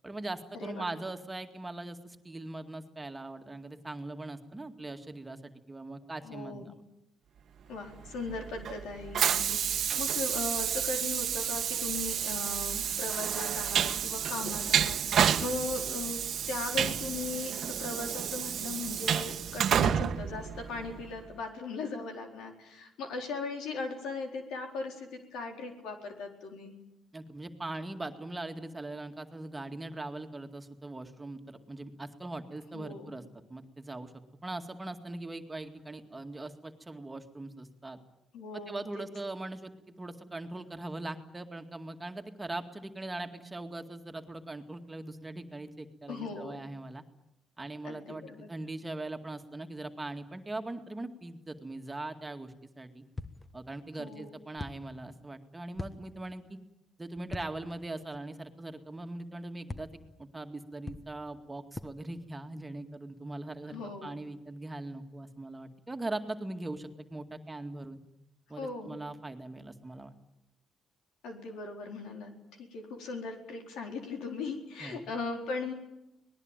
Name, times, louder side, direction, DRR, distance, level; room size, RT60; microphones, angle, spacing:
voice 1, 0.0-6.8 9.9-10.1 27.1-34.1 34.4-38.0 38.7-47.0 47.6-48.2 48.5-53.0 53.5-56.6 57.0-59.9 60.2-68.0 68.5-70.1 74.8-75.0, right 2 dB, 15° right, 6 dB, 2.1 m, -41 dB
voice 2, 0.5-0.9 6.2-6.7 7.7-26.7 32.7-33.1 38.3-39.1 46.1-46.6 47.8-48.5 54.0-54.3 63.7-64.2 68.6-69.0 71.2-72.3 72.7-75.7, left 3 dB, 90° left, 3 dB, 4.2 m, -38 dB
Train, 8.0-21.2, right 9 dB, 65° right, 1.2 m, -30 dB
algunos bombos, 53.2-53.7 54.6-55.1 55.7-56.4 57.3-57.8 58.1-58.2 59.7-60.2 60.9-61.4 61.8-62.3, left 3 dB, 25° left, 1.5 m, -43 dB
25.0 x 19.5 x 9.1 m, 0.89 s
cardioid pair, 90°, 0 cm